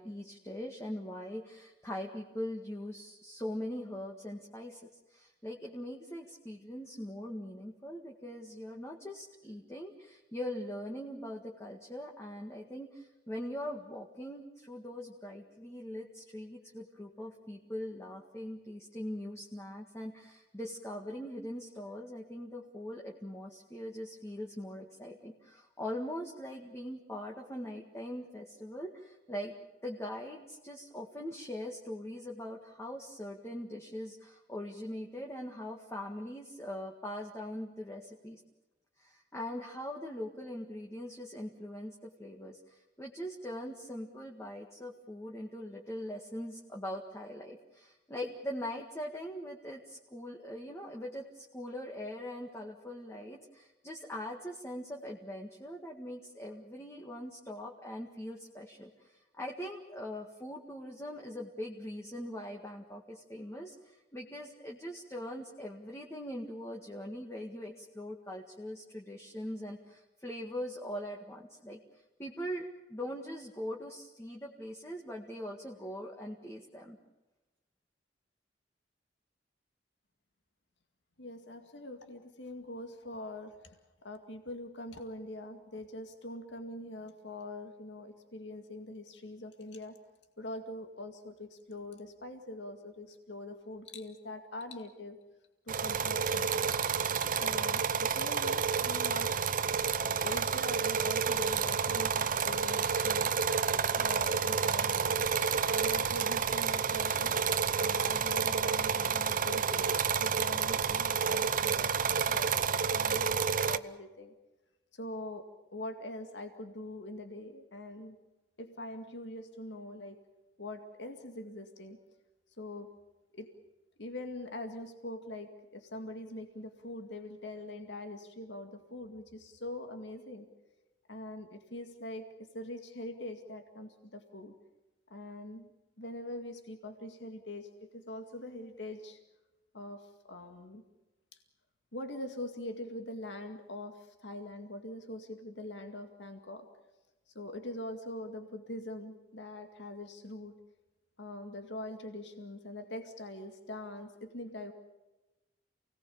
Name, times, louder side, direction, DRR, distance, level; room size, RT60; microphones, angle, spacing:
voice 1, 0.0-4.8 5.1-29.6 29.8-38.4 39.0-71.8 72.2-77.0, left 1 dB, 15° left, 0 dB, 1.9 m, -41 dB
voice 2, 81.2-90.0 90.4-95.2 95.7-96.7 97.2-99.4 100.2-103.3 104.0-105.2 105.7-107.4 107.8-114.3 114.9-115.4 115.7-118.2 118.6-120.2 120.6-122.0 122.6-123.0 123.3-123.5 124.0-130.5 131.1-134.5 135.1-135.7 136.0-139.2 139.7-140.8 141.9-146.7 147.3-150.6 151.2-154.7, left 1 dB, 90° left, 5 dB, 2.2 m, -43 dB
sound 1, 95.7-113.8, right 6 dB, 50° right, 0.7 m, -30 dB
28.5 x 18.5 x 7.1 m, 1.1 s
head